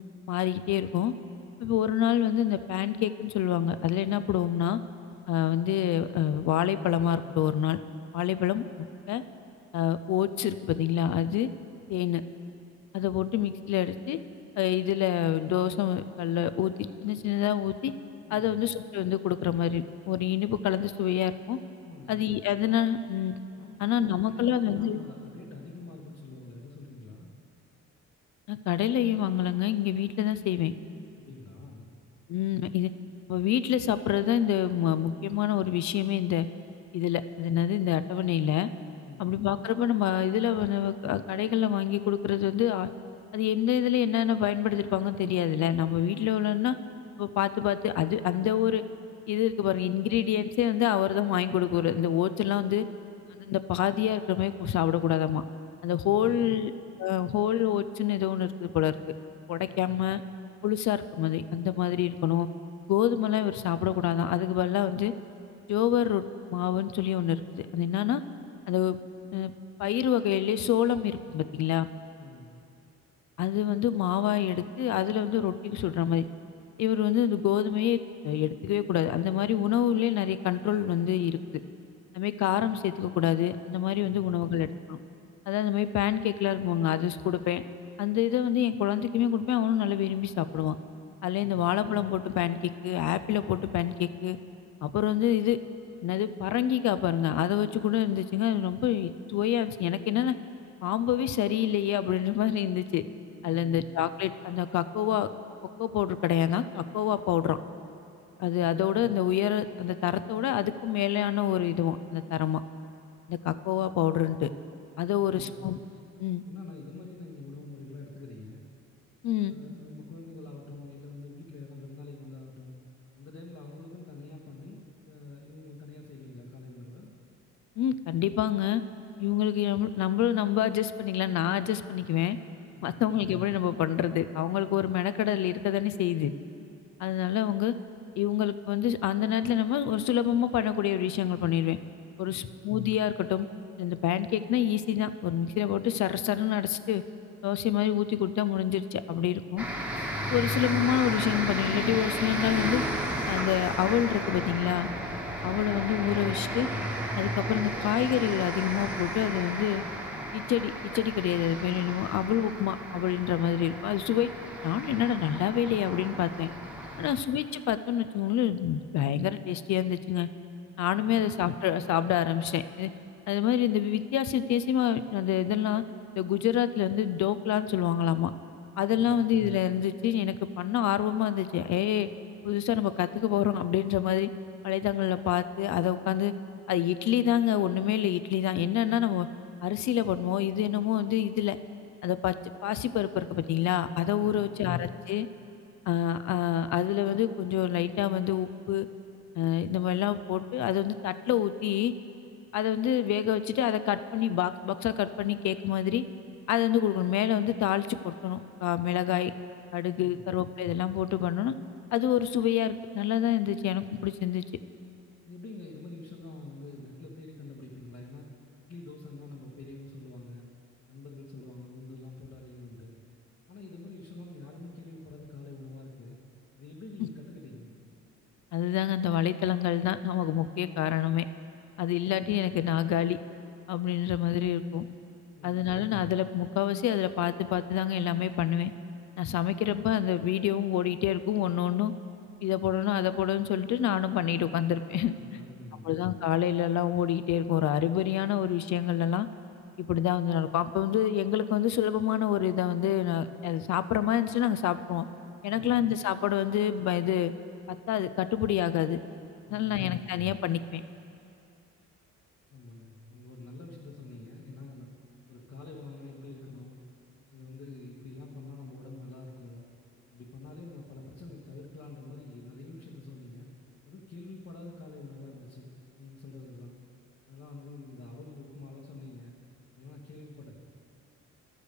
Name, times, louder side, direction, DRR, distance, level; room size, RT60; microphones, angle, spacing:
voice 1, 0.3-1.1 1.6-4.8 5.3-7.8 8.1-9.2 9.7-11.5 11.9-12.2 12.9-14.2 14.6-16.7 17.0-17.9 18.3-21.6 22.1-23.4 23.8-25.0 28.5-30.7 32.3-32.9 33.3-36.5 36.9-38.7 39.2-42.9 43.3-46.8 47.2-48.8 49.3-52.8 53.3-55.4 55.8-56.7 57.0-58.9 59.5-60.2 60.6-62.5 62.9-65.1 65.7-67.4 67.7-68.2 68.7-69.0 69.3-69.5 69.8-71.9 73.4-76.2 76.8-78.0 78.2-81.6 82.1-85.0 85.5-87.6 88.0-90.8 91.2-94.4 94.8-95.6 96.0-100.3 100.8-103.0 103.4-105.3 105.8-107.6 108.4-112.6 113.3-114.5 115.0-115.8 116.2-116.4 119.2-119.5 127.8-128.8 129.2-132.4 132.8-136.3 137.0-137.7 138.2-141.8 142.2-143.5 143.8-147.0 147.4-149.6 150.3-152.8 153.3-154.9 155.4-156.7 157.2-159.8 160.3-164.3 164.6-166.5 167.0-170.3 170.8-172.9 173.3-175.8 176.2-178.3 178.8-182.1 182.4-184.3 184.6-186.3 186.7-189.3 189.6-191.6 192.0-192.4 192.6-195.3 195.9-198.9 199.4-201.9 202.5-206.0 206.5-209.3 209.7-211.5 211.9-214.4 228.5-231.2 231.8-233.2 233.7-234.8 235.4-238.7 239.2-241.9 242.4-245.1 245.9-249.3 249.8-255.0 255.4-257.3 257.7-259.0 259.5-260.8, left 11 dB, 65° left, 13 dB, 0.5 m, -27 dB
voice 2, 18.3-18.6 21.8-22.3 23.6-27.3 31.2-31.9 39.0-39.4 56.0-56.6 59.7-60.1 72.2-72.6 84.0-84.3 103.4-104.0 115.0-115.6 116.5-118.6 119.4-122.7 123.1-127.1 132.7-133.0 142.2-142.6 166.8-167.2 171.0-171.2 178.9-179.2 194.2-194.7 210.0-210.3 215.2-218.3 218.6-220.4 220.9-223.0 223.5-226.2 226.5-227.7 235.3-235.9 245.2-245.9 255.5-255.8 259.5-260.0 262.5-264.9 265.3-266.8 267.3-269.6 270.1-273.5 273.8-275.7 276.0-276.8 277.3-279.3 279.7-280.6, left 3 dB, 45° left, -4 dB, 1.3 m, -46 dB
sound 1, 149.6-167.2, equal, 5° right, 1.2 m, -34 dB
12.0 x 4.9 x 6.7 m, 2.6 s
cardioid pair, 90°, 30 cm